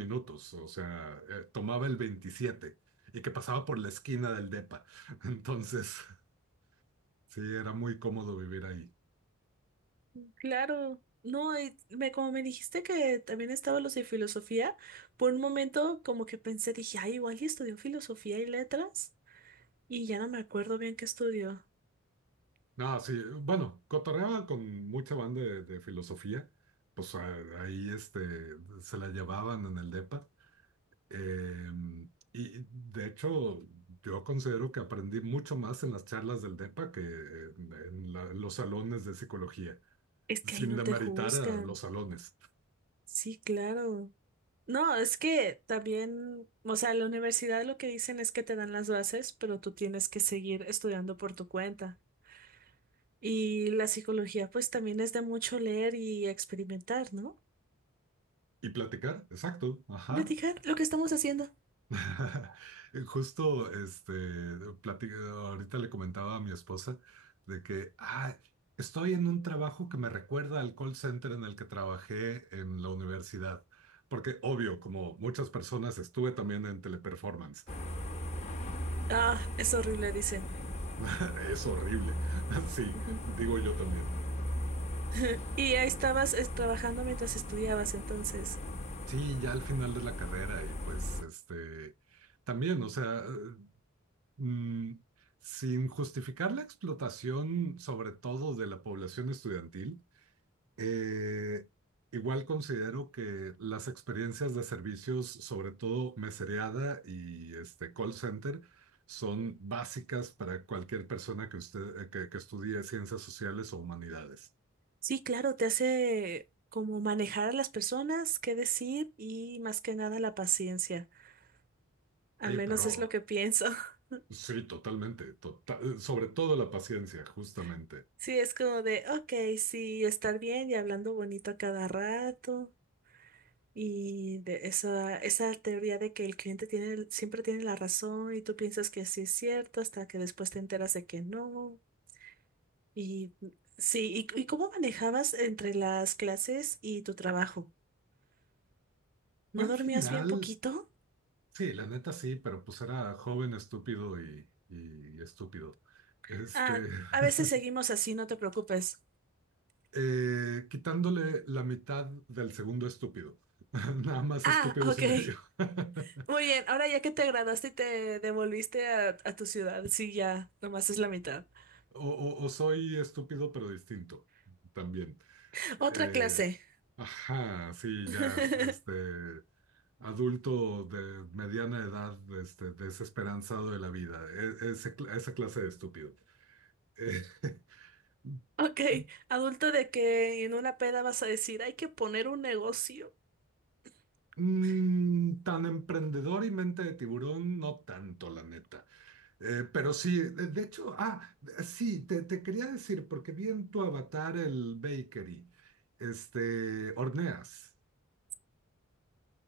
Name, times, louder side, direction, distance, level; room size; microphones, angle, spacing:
voice 1, 0.0-2.7 3.1-6.2 7.3-8.9 22.8-26.5 27.0-30.3 31.1-32.1 32.3-39.8 40.5-42.3 58.6-60.3 61.9-68.4 68.8-73.6 73.9-77.6 81.0-84.1 89.1-91.9 92.5-93.7 94.4-95.0 95.4-100.0 100.8-101.7 102.1-108.7 109.1-114.5 122.5-123.1 124.3-128.0 149.6-150.5 151.5-154.4 154.7-155.7 156.3-157.5 159.9-163.4 163.7-166.3 171.9-174.2 174.8-175.5 175.9-176.4 177.0-179.4 180.0-186.1 187.0-187.9 188.2-188.4 188.9-189.0 194.4-205.5 206.0-207.7, right 4 dB, 85° right, 0.6 m, -36 dB
voice 2, 10.1-11.0 11.2-19.1 19.4-19.5 19.9-21.6 40.3-41.7 43.1-44.1 44.7-51.9 52.3-52.5 53.2-57.3 60.1-61.5 79.1-80.4 83.1-83.2 85.1-88.5 115.0-116.4 116.7-121.3 122.4-124.2 127.6-127.7 128.2-132.7 133.2-133.3 133.8-141.8 142.2-142.3 143.0-143.5 143.8-147.7 149.5-150.8 156.2-156.8 157.1-159.0 164.4-165.3 166.3-171.8 175.5-176.6 178.1-178.7 188.6-193.1, right 5 dB, 40° right, 0.5 m, -33 dB
sound 1, 77.7-91.2, equal, 30° left, 0.8 m, -37 dB
6.3 x 4.1 x 4.0 m
head